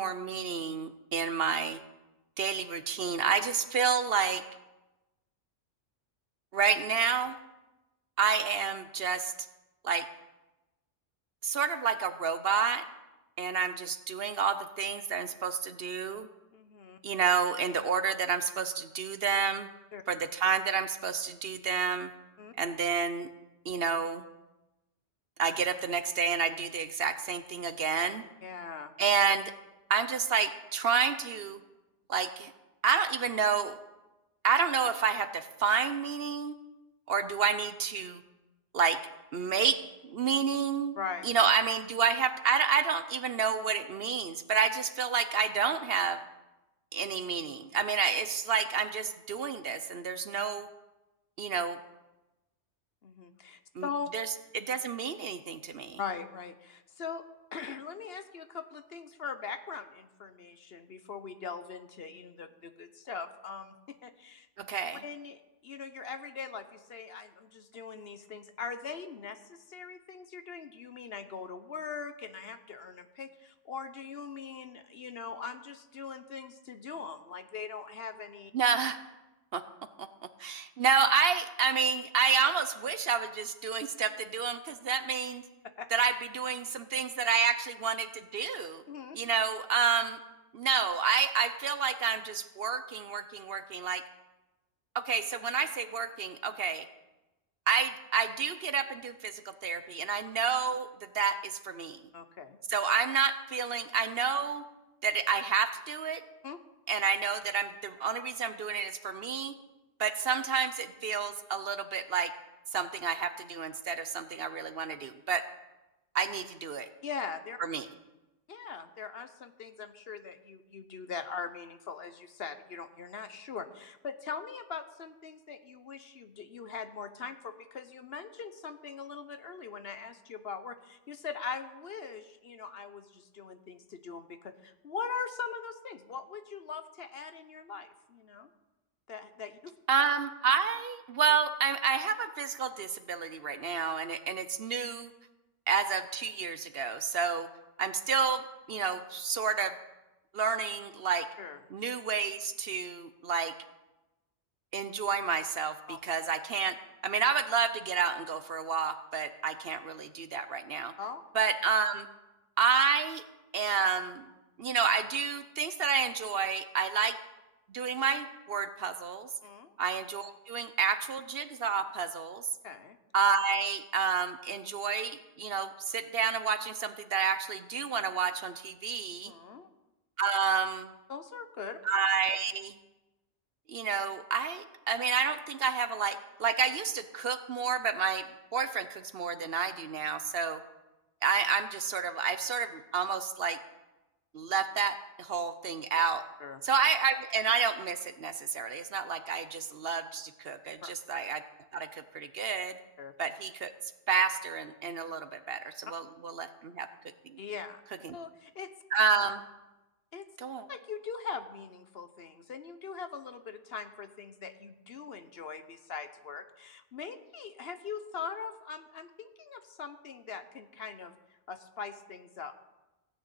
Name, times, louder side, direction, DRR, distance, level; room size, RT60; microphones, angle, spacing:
voice 1, 0.0-1.8 2.4-4.4 6.5-7.4 8.2-9.3 9.8-10.1 11.4-12.8 13.4-16.3 17.0-19.7 20.1-22.1 22.6-23.3 23.6-24.2 25.4-28.2 29.0-29.5 29.9-31.6 32.1-32.5 32.8-33.8 34.4-36.6 37.1-38.2 38.7-39.0 39.3-39.8 40.0-41.0 41.2-46.2 46.9-50.7 51.4-51.8 53.7-53.9 54.1-54.3 54.5-56.0 64.6-65.0 78.5-79.0 79.5-79.6 80.0-80.1 80.4-85.4 85.9-88.8 89.1-90.2 90.5-94.0 94.9-96.9 97.7-102.0 102.7-104.6 105.0-106.2 106.9-109.5 110.0-112.3 112.7-115.5 116.1-116.9 117.6-117.9 139.9-145.1 145.7-147.5 147.8-149.8 150.3-151.3 151.7-153.5 154.7-156.8 157.0-160.9 161.3-162.1 162.6-163.2 163.5-164.3 164.6-167.2 167.7-169.3 169.8-172.4 173.1-179.3 180.2-180.9 181.8-182.7 183.7-188.3 188.5-190.6 191.2-193.6 194.3-196.2 196.6-201.4 201.7-202.8 203.2-203.7 204.1-206.9 208.0-208.2 208.9-209.4 210.4-210.7, right 6 dB, 60° right, 12 dB, 0.9 m, -29 dB
voice 2, 16.5-17.0 19.9-20.0 22.4-22.5 28.4-28.9 41.0-41.2 53.0-54.1 56.0-57.2 57.5-64.5 65.0-78.5 85.6-85.9 88.9-89.2 102.1-102.6 106.4-106.6 117.0-117.6 118.5-138.5 139.1-139.7 151.4-151.6 155.9-156.0 161.0-161.2 169.4-169.7 172.6-173.0 179.2-179.7 181.1-181.8 196.4-196.6 200.8-200.9 203.0-203.1 207.4-207.8 208.1-208.7 210.1-210.3 210.7-221.1 221.5-222.7, left 6 dB, 60° left, 10 dB, 1.0 m, -41 dB
16.0 x 6.5 x 8.9 m, 1.0 s
omnidirectional pair, 1.2 m